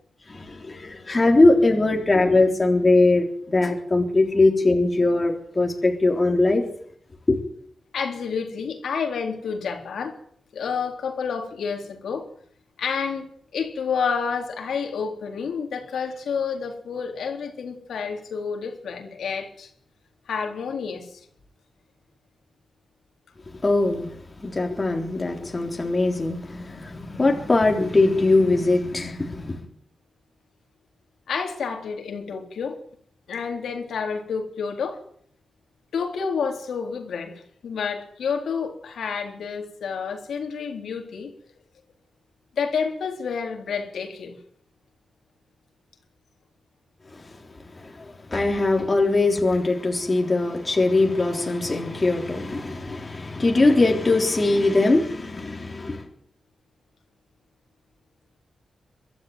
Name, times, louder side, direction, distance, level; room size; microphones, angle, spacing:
voice 1, 0.3-6.6 7.3-7.4 23.5-29.7 47.1-47.2 47.7-56.0, left 2 dB, 25° left, 3.7 m, -21 dB
voice 2, 7.9-10.2 10.5-12.3 12.8-19.7 20.3-21.3 31.3-32.8 33.3-35.0 35.9-41.3 42.5-44.4, left 6 dB, 80° left, 4.0 m, -29 dB
23.5 x 12.5 x 9.5 m
wide cardioid pair, 130°, 0 cm